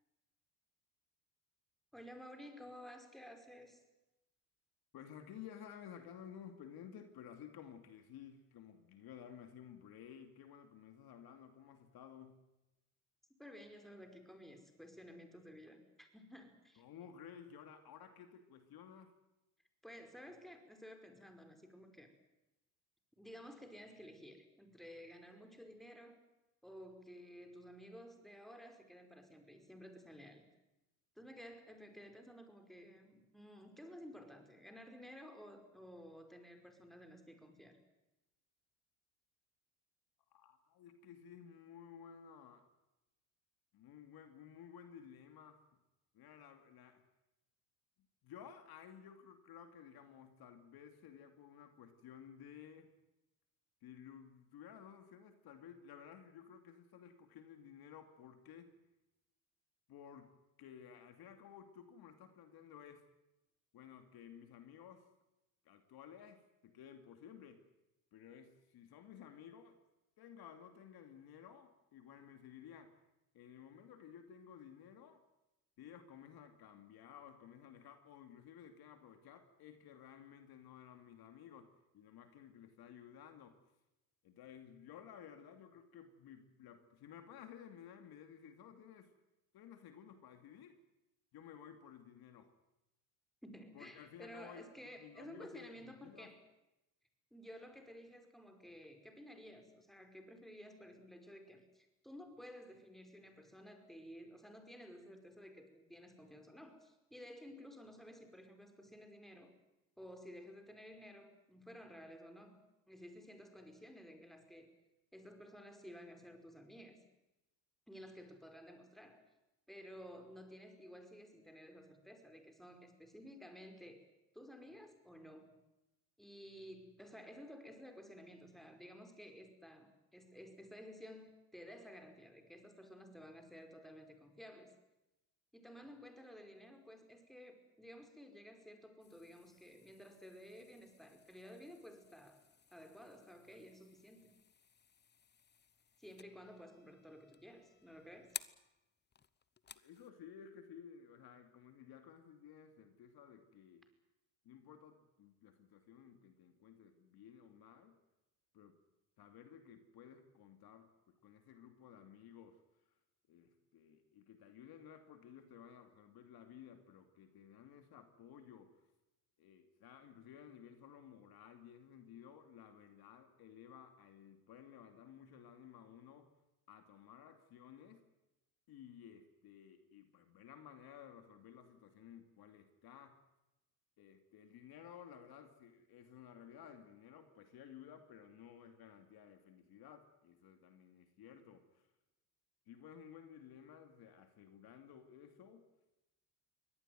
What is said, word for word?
Hola Mauri, ¿cómo vas? ¿Qué haces? Pues aquí ya sabes, sacando algunos pendientes, pero así como que sí, como que quiero darme así un break. Qué bueno que me estás hablando, ¿cómo has estado? Súper bien, ya sabes, aquí con mis cuestionamientos de vida. ¿Cómo crees? ¿Y ahora, ahora qué te cuestionas? Pues, ¿sabes qué? Estuve pensando, ¿no? Así como que, digamos que tienes que elegir entre ganar mucho dinero o que tus amigos de ahora se queden para siempre y siempre te sean leales. Entonces me quedé, eh, me quedé pensando como que, mm, ¿qué es más importante? ¿Ganar dinero o, o tener personas en las que confiar? Ay, es que sí, es muy bueno, muy buen, muy buen dilema. Mira, la, la- yo ahí yo creo, creo que digamos, tal vez sería por una cuestión de, si lu- tuviera dos opciones, tal vez, la verdad yo creo que sí estás escogiendo el dinero. ¿Por qué? Porque al fin y al cabo, tú como lo estás planteando es, bueno, que mis amigos actuales se queden por siempre. Pero es, si son mis amigos, tenga o no tenga dinero, igual me seguirían. En el momento que yo tengo dinero, si ellos comienzan a cambiar o comienzan a dejar o inclusive se quieren aprovechar, es que realmente no eran mis amigos y nomás quieren que les está ayudando. Entonces, yo la verdad, yo creo que mi- la- si me pueden hacer eliminar en mi y si solo tienes treinta segundos para decidir, yo me voy por el dinero. Porque al fin y al Pero cabo, es que mis es un amigos tienen cuestionamiento sus vidas. porque yo lo que te dije es como que, ¿qué opinarías? O sea, ¿qué preferirías por el simple hecho de que tú no puedes definir si una persona te, o sea, no tienes la certeza de que tú tienes confianza o no? Y de hecho, incluso no sabes si, por ejemplo, después tienes dinero o si dejas de tener dinero, fueron reales o no. Existen ciertas condiciones en las que estas personas sí van a ser tus amigas y en las que te podrán demostrar, pero no tienes, igual sigues sin tener esa certeza de que son específicamente tus amigas o no. Y, o sea, ese es lo, que- ese es el cuestionamiento. O sea, digamos que esta, es- es- esta decisión te da esa garantía de que estas personas te van a ser totalmente confiables. Y tomando en cuenta lo del dinero, pues es que, digamos que llega a cierto punto, digamos que mientras te dé bienestar y calidad de vida, pues está adecuado, está ok, es suficiente. Siempre y cuando puedas comprar todo lo que tú quieras, ¿no lo crees? Eso sí, es que sí, o sea, como si ya con eso tienes certeza de que no importa tu- la situación en que te encuentres, bien o mal, pero saber de que puedes contar pues, con ese grupo de amigos este, y que te ayuden no es porque ellos te vayan a resolver la vida, pero que te dan ese apoyo, eh, sea, inclusive a nivel solo moral y en ese sentido, la verdad eleva, al, pueden levantar mucho el ánimo a uno a tomar acciones y, este, y pues ver la manera de resolver la situación en cual está. Este, el dinero, la verdad, sí, es una realidad. El dinero, pues sí ayuda, pero no es garantía de felicidad. Eso también es cierto. Sí, fue un buen dilema de asegurando eso.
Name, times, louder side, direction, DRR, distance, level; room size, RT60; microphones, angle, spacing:
voice 1, 1.9-3.8 13.4-16.8 19.8-22.1 23.2-26.2 26.6-30.5 31.2-37.8 93.4-96.4 97.3-109.5 110.0-112.6 112.9-114.7 115.1-117.0 117.9-119.2 119.7-124.0 124.3-125.6 126.2-134.7 135.5-142.4 142.7-144.3 146.0-148.3, equal, ahead, 5 dB, 5.1 m, -54 dB
voice 2, 4.9-12.4 16.8-19.2 40.3-42.7 43.7-45.6 46.1-47.0 48.2-52.9 53.8-58.7 59.9-60.3 60.6-63.1 63.7-65.1 65.6-67.6 68.1-69.8 70.2-72.9 73.3-75.2 75.8-83.6 84.2-89.1 89.5-90.8 91.3-92.5 93.7-96.3 149.8-153.8 154.4-158.0 158.5-158.8 159.2-162.6 163.3-168.8 169.4-176.3 176.7-178.1 178.7-183.2 184.0-191.9 192.7-195.7, left 8 dB, 60° left, 7 dB, 2.8 m, -55 dB
sound 1, 139.0-150.1, left 7 dB, 25° left, 0.9 m, -56 dB
23.5 x 18.5 x 9.3 m, 0.95 s
supercardioid pair, 90°, 43 cm